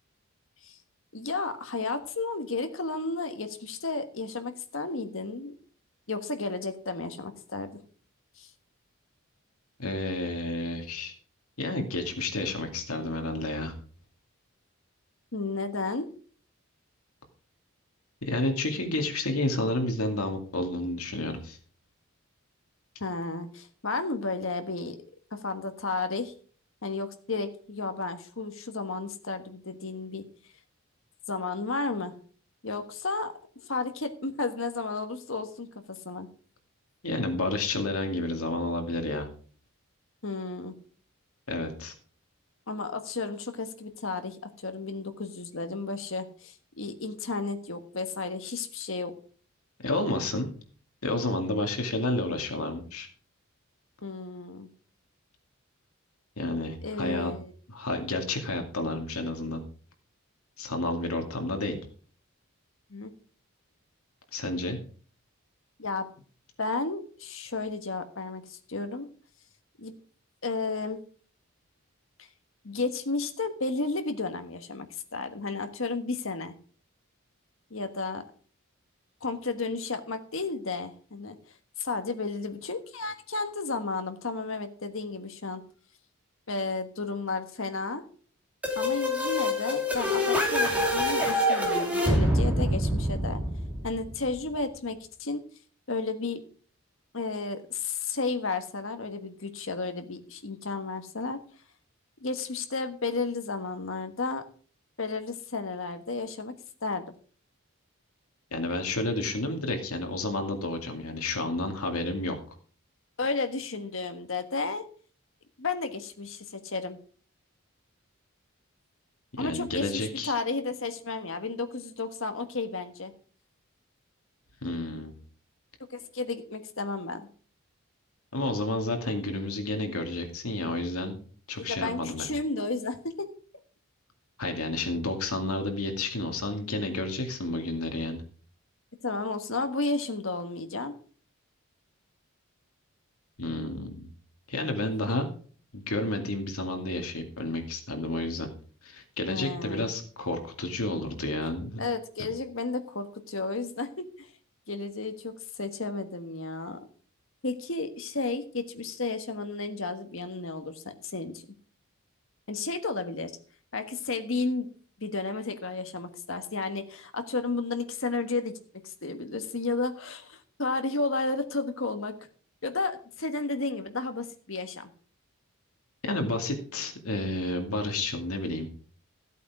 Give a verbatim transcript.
Ya hayatının geri kalanını geçmişte yaşamak ister miydin? Yoksa gelecekte mi yaşamak isterdin? Ee, Yani geçmişte yaşamak isterdim herhalde ya. Neden? Yani çünkü geçmişteki insanların bizden daha mutlu olduğunu düşünüyorum. Ha, var mı böyle bir kafanda tarih? Hani yoksa direkt ya ben şu şu zaman isterdim dediğin bir zaman var mı? Yoksa fark etmez ne zaman olursa olsun kafası mı? Yani barışçıl herhangi bir zaman olabilir ya. Hmm. Evet. Ama atıyorum çok eski bir tarih, atıyorum bin dokuz yüzlerin başı. İ- internet yok vesaire, hiçbir şey yok. E olmasın. E o zaman da başka şeylerle uğraşıyorlarmış. Hmm. Yani hayat, Ee, ha, gerçek hayattalarmış en azından. Sanal bir ortamda değil. Hı. Sence? Ya ben şöyle cevap vermek istiyorum. Ee, Geçmişte belirli bir dönem yaşamak isterdim. Hani atıyorum bir sene ya da komple dönüş yapmak değil de hani sadece belirli bir. Çünkü yani kendi zamanım. Tamam, evet, dediğin gibi şu an e, durumlar fena. Ama yine de ben adapte olabildiğimi düşünmüyorum. Geleceğe de geçmişe de. Hani tecrübe etmek için böyle bir e, şey verseler, öyle bir güç ya da öyle bir imkan verseler, geçmişte belirli zamanlarda, belirli senelerde yaşamak isterdim. Yani ben şöyle düşündüm direkt yani o zaman da doğacağım yani şu andan haberim yok. Öyle düşündüğümde de ben de geçmişi seçerim. Ama Yani çok geçmiş bir gelecek tarihi de seçmem ya. bin dokuz yüz doksan okey bence. hmm. Çok eskiye de gitmek istemem ben. Ama o zaman zaten günümüzü gene göreceksin ya o yüzden çok şey İşte ben yapmadım ben. küçüğüm de o yüzden. Hayır yani şimdi doksanlarda bir yetişkin olsan gene göreceksin bu günleri yani. E, tamam olsun ama bu yaşımda olmayacağım. Hmm. Yani ben daha görmediğim bir zamanda yaşayıp ölmek isterdim o yüzden. Gelecek de He. biraz korkutucu olurdu yani. Evet, gelecek beni de korkutuyor o yüzden. Geleceği çok seçemedim ya. Peki şey, geçmişte yaşamanın en cazip yanı ne olur sen- senin için? Hani şey de olabilir. Belki sevdiğin bir döneme tekrar yaşamak istersin. Yani atıyorum bundan iki sene önceye de gitmek isteyebilirsin. Ya da tarihi olaylara tanık olmak. Ya da senin dediğin gibi daha basit bir yaşam. Yani basit, e, barışçıl ne bileyim.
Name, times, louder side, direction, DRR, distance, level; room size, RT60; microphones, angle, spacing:
voice 1, 1.1-5.5 6.1-7.8 8.4-8.5 15.3-16.1 23.0-25.0 25.3-26.3 26.8-30.3 31.3-32.1 32.6-36.3 40.2-40.7 42.7-49.1 54.0-54.7 56.8-57.5 62.9-63.1 65.8-66.1 66.6-69.1 69.8-69.9 70.4-71.0 72.2-72.3 72.6-74.9 75.1-76.5 77.7-78.3 79.2-81.4 81.8-85.6 86.5-88.1 88.7-93.4 93.8-95.4 95.9-96.4 97.1-101.4 102.2-104.4 105.0-106.5 106.8-107.0 113.2-114.8 115.6-117.0 119.4-123.1 125.9-127.3 131.6-133.3 139.0-140.9 144.8-145.2 149.3-149.9 151.8-154.3 154.7-156.8 157.4-161.4 162.5-163.3 163.7-164.7 165.0-168.5 168.8-172.1 172.6-174.9, left 3 dB, 65° left, 8 dB, 1.4 m, -32 dB
voice 2, 9.8-11.1 11.6-13.7 18.2-21.6 37.0-39.3 41.5-41.9 49.8-50.5 51.0-53.1 56.4-57.3 57.7-59.6 60.6-61.8 64.3-64.8 108.5-112.4 119.4-120.3 124.6-125.1 128.3-131.2 131.5-132.3 134.4-138.2 143.4-144.1 144.5-145.3 145.7-148.5 148.8-151.8 152.2-152.3 176.0-178.7, left 2 dB, 85° left, 5 dB, 2.4 m, -30 dB
sound 1, 88.6-94.3, left 1 dB, 5° right, 2.7 m, -26 dB
14.0 x 8.3 x 4.9 m, 0.43 s
head